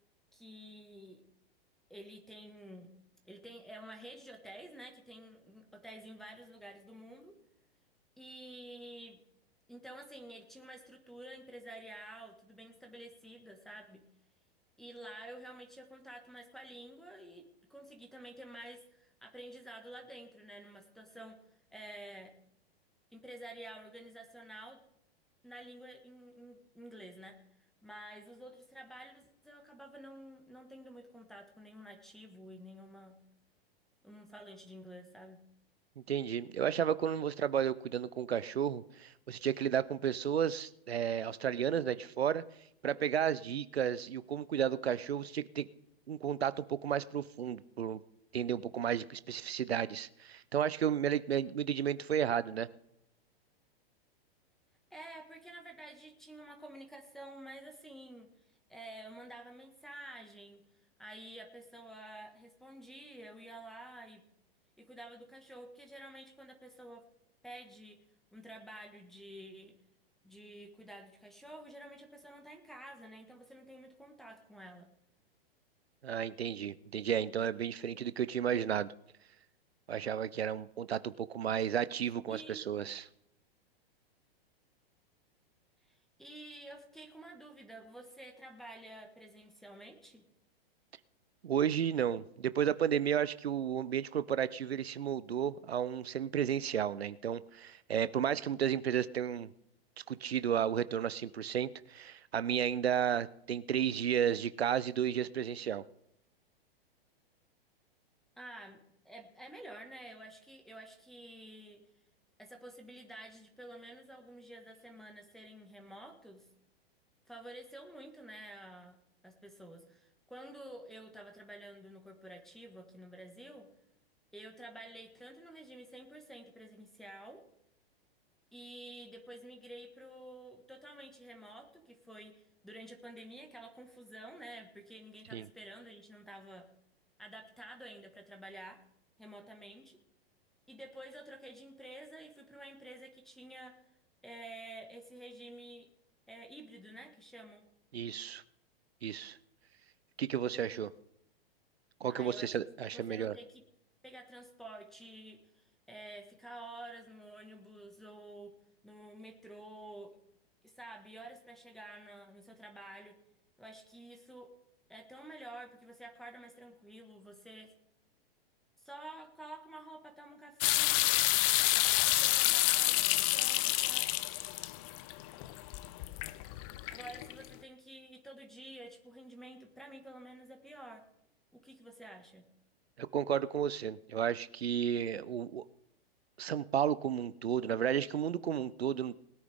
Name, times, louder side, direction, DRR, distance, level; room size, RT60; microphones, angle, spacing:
voice 1, 0.3-1.2 1.9-3.0 3.2-7.4 8.2-9.2 9.7-14.0 14.8-17.4 17.7-22.3 23.1-24.8 25.4-27.4 27.8-33.2 34.0-35.4 54.9-60.6 61.0-64.2 64.8-67.0 67.4-68.0 68.3-69.7 70.2-74.9 82.3-82.7 85.9-90.2 108.4-111.8 112.4-116.5 117.3-119.0 119.2-123.7 124.3-127.4 128.5-136.7 137.2-138.8 139.2-140.0 140.7-143.8 144.2-145.9 146.3-147.7 152.1-152.5 152.9-153.6 154.0-158.5 158.8-160.1 160.6-163.2 163.6-164.5 164.9-167.7 168.8-171.1 172.0-174.1 176.9-181.0 181.5-182.5, right 1 dB, ahead, 4 dB, 1.7 m, -50 dB
voice 2, 36.1-42.4 42.8-45.7 46.1-48.0 48.3-52.7 76.0-78.9 79.9-83.0 91.4-99.5 100.1-105.8 135.3-135.5 147.9-148.4 149.0-149.4 150.2-150.9 152.0-153.3 183.0-185.6 186.4-189.1, right 9 dB, 90° right, 16 dB, 0.7 m, -33 dB
sound 1, 170.6-177.5, left 18 dB, 35° left, 0.5 m, -29 dB
20.5 x 9.5 x 3.6 m, 0.78 s
hypercardioid pair, 120°, 30 cm